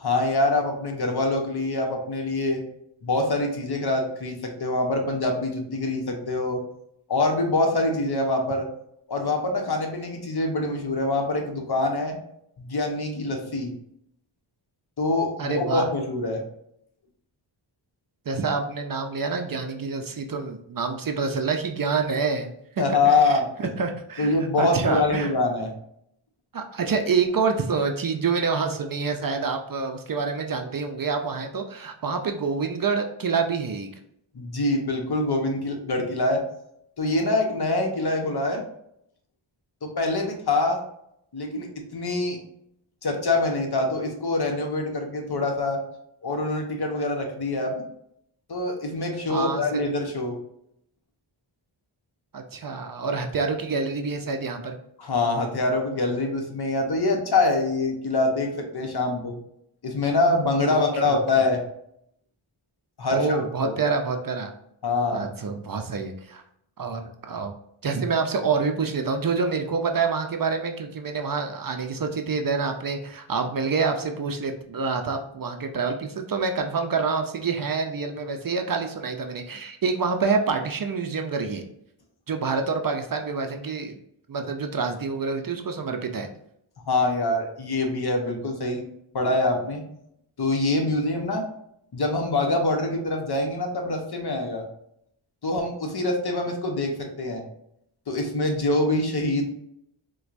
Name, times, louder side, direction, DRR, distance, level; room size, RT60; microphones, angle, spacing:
voice 1, 0.0-2.6 3.0-6.6 7.1-8.7 9.1-12.2 12.6-13.7 15.0-16.4 22.8-23.7 24.2-25.7 34.3-36.4 37.0-38.6 39.8-40.8 41.3-41.7 41.9-42.4 43.0-45.8 46.2-47.8 48.5-50.4 55.0-59.4 59.8-61.6 63.0-63.7 64.8-65.3 86.9-88.9 89.1-89.8 90.4-91.5 91.9-94.6 95.4-97.4 98.1-99.5, left 2 dB, 50° left, 3 dB, 0.9 m, -25 dB
voice 2, 15.4-15.8 18.3-25.3 26.5-33.9 49.3-49.8 52.3-54.8 60.7-61.2 63.1-64.5 65.1-66.4 66.8-67.5 67.8-81.6 82.3-84.0 84.3-86.3, right 4 dB, 45° right, 5 dB, 0.5 m, -27 dB
4.3 x 2.3 x 2.5 m, 0.73 s
cardioid pair, 55°, 49 cm